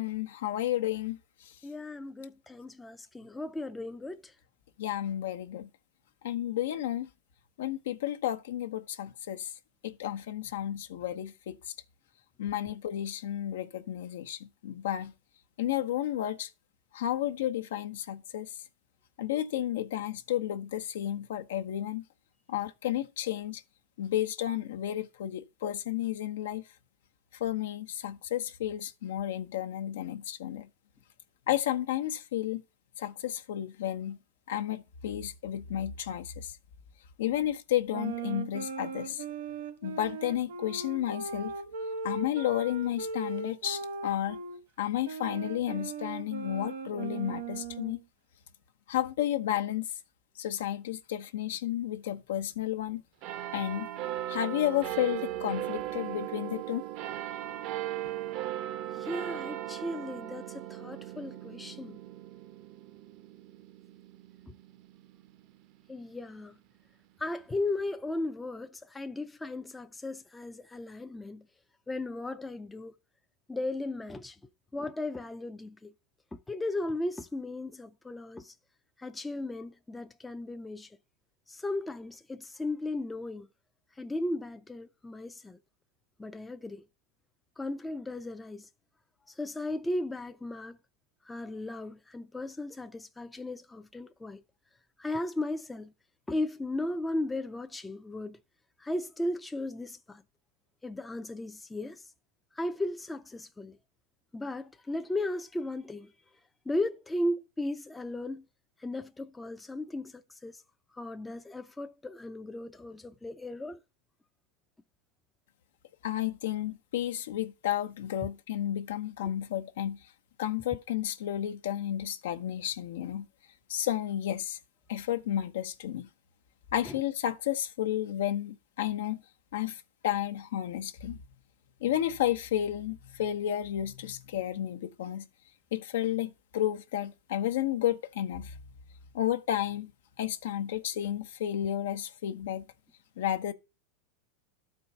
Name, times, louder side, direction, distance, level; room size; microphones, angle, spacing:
voice 1, 0.0-1.6 4.8-5.7 6.2-7.1 7.6-9.5 9.8-11.6 12.4-15.1 15.6-16.5 16.9-18.5 19.2-22.0 22.5-23.6 24.0-26.6 27.4-30.7 31.5-32.6 33.0-34.2 34.5-36.5 37.2-39.2 39.8-41.5 42.0-44.4 44.8-48.0 48.9-49.9 50.4-53.0 53.5-53.9 54.3-56.8 116.0-120.0 120.4-123.3 123.7-124.6 124.9-126.1 126.7-129.2 129.5-131.2 131.8-135.3 135.7-138.6 139.1-139.9 140.2-142.7 143.2-143.5, left 12 dB, 85° left, 0.8 m, -32 dB
voice 2, 1.6-4.3 58.9-62.0 65.9-66.6 67.2-71.5 71.9-72.9 73.5-74.4 74.7-75.9 76.3-78.5 79.0-80.9 81.5-83.5 84.0-85.6 86.2-86.9 87.6-88.7 89.3-90.8 91.3-94.4 95.0-95.9 96.3-98.4 98.8-100.2 100.8-102.0 102.6-103.8 104.3-106.1 106.7-108.4 108.8-110.6 110.9-113.8 119.2-119.3 126.8-126.9, left 2 dB, 5° left, 0.4 m, -36 dB
sound 1, 37.9-44.6 45.1-48.0, right 4 dB, 75° right, 1.2 m, -38 dB
sound 2, 53.2-66.1 66.7-66.8, right 13 dB, 45° right, 0.6 m, -38 dB
12.0 x 4.6 x 5.4 m
supercardioid pair, 160°, 0 cm